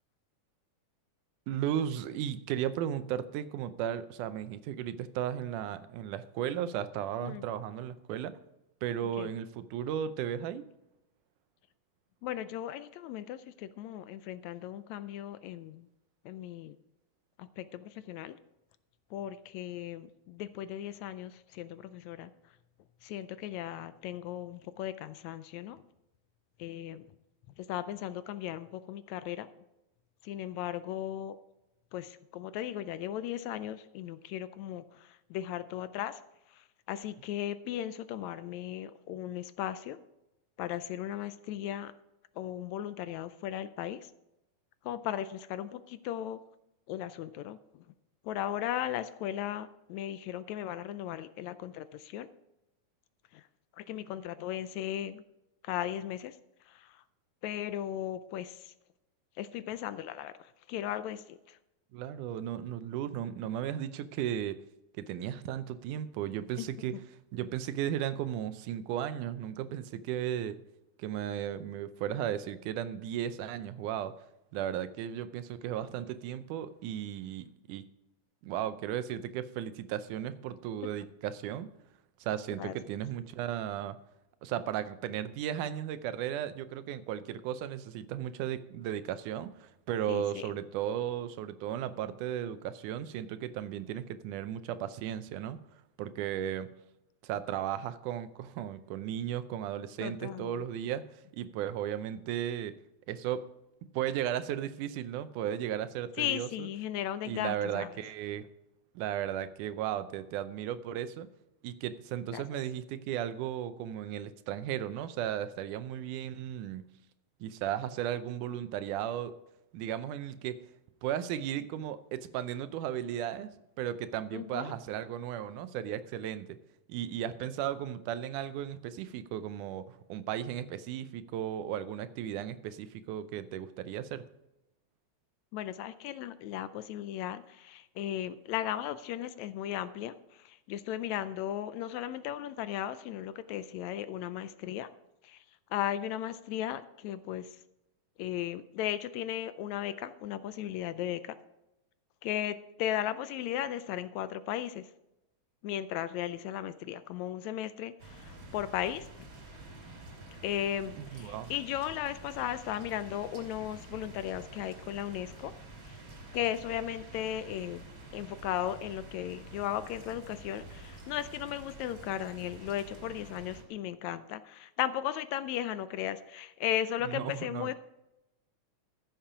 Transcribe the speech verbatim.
Luz, y quería preguntarte como tal, o sea, me dijiste que ahorita estabas en la, en la escuela, o sea, estabas Mm, trabajando en la escuela, pero en ok. el futuro ¿te ves ahí? Bueno, yo en estos momentos estoy como enfrentando un cambio en, en mi aspecto profesional, porque después de diez años siendo profesora, siento que ya tengo un poco de cansancio, ¿no? Eh, Estaba pensando cambiar un poco mi carrera, sin embargo, pues como te digo, ya llevo diez años y no quiero como dejar todo atrás. Así que pienso tomarme un espacio para hacer una maestría o un voluntariado fuera del país, como para refrescar un poquito el asunto, ¿no? Por ahora la escuela me dijeron que me van a renovar la contratación, porque mi contrato vence cada diez meses, pero pues estoy pensándola, la verdad. Quiero algo distinto. Claro, no, no, Luz, no, no me habías dicho que, que tenías tanto tiempo. Yo pensé que, yo pensé que eran como cinco años. Nunca pensé que, que me, me fueras a decir que eran diez años. Wow. La verdad que yo pienso que es bastante tiempo y, y wow, quiero decirte que felicitaciones por tu dedicación. O sea, siento que tienes Gracias. mucha, o sea, para tener diez años de carrera, yo creo que en cualquier cosa necesitas mucha de- dedicación. Sí, Pero sobre sí. todo, sobre todo en la parte de educación, siento que también tienes que tener mucha paciencia, ¿no? Porque, o sea, trabajas con, con, con niños, con adolescentes Total. todos los días y pues obviamente eso puede llegar a ser difícil, ¿no? Puede llegar a ser Sí, tedioso sí, genera un y la desgaste, verdad ¿sabes? que, la verdad que, wow, te, te admiro por eso. Y que entonces me Gracias. dijiste que algo como en el extranjero, ¿no? O sea, estaría muy bien quizás hacer algún voluntariado, digamos, en el que puedas seguir como expandiendo tus habilidades, pero que también puedas Ujú. hacer algo nuevo, ¿no? Sería excelente. ¿Y, y has pensado como tal en algo en específico, como un país en específico o alguna actividad en específico que te gustaría hacer? Bueno, sabes que la, la posibilidad, eh, la gama de opciones es muy amplia. Yo estuve mirando no solamente voluntariado, sino lo que te decía de una maestría. Hay una maestría que pues, eh, de hecho tiene una beca, una posibilidad de beca, que te da la posibilidad de estar en cuatro países mientras realizas la maestría, como un semestre por país. Eh, Wow. y yo la vez pasada estaba mirando unos voluntariados que hay con la UNESCO, que es obviamente eh, enfocado en lo que yo hago, que es la educación. No es que no me guste educar, Daniel, lo he hecho por diez años y me encanta. Tampoco soy tan vieja, no creas. Eh, solo que No, empecé muy no.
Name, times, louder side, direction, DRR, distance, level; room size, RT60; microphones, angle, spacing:
voice 1, 1.5-8.4 8.8-10.6 61.9-64.6 65.0-67.0 67.3-70.6 71.0-74.1 74.5-77.8 78.4-81.7 82.2-84.0 84.4-95.6 96.0-96.7 97.2-102.7 103.1-103.4 103.9-106.7 107.3-108.5 109.0-111.3 111.6-116.9 117.4-119.3 119.7-120.6 121.0-123.5 123.8-126.6 126.9-134.2 160.9-161.5 177.0-177.7, right 10 dB, 90° right, 12 dB, 2.2 m, -35 dB
voice 2, 12.2-15.9 16.3-16.7 17.4-18.4 19.1-22.3 23.0-25.8 26.6-27.0 27.7-29.5 30.2-31.4 31.9-36.2 36.9-40.0 40.6-41.9 42.4-44.1 44.9-46.4 46.9-47.6 48.3-52.3 53.8-55.2 55.6-56.4 56.7-56.9 57.4-58.7 59.4-60.3 60.7-61.6 66.6-66.7 82.6-82.7 90.1-90.5 100.0-100.5 106.2-107.9 112.3-112.4 124.3-124.7 135.5-140.1 140.5-144.9 145.2-145.4 145.7-147.5 148.2-151.4 152.2-154.8 155.6-159.1 160.4-165.5 166.3-167.9 168.1-177.7, left 11 dB, 80° left, 14 dB, 1.8 m, -36 dB
seat near the sea, 158.0-173.6, right 2 dB, 45° right, 3.1 m, -49 dB
14.5 x 7.2 x 4.9 m, 0.90 s
omnidirectional pair, 3.5 m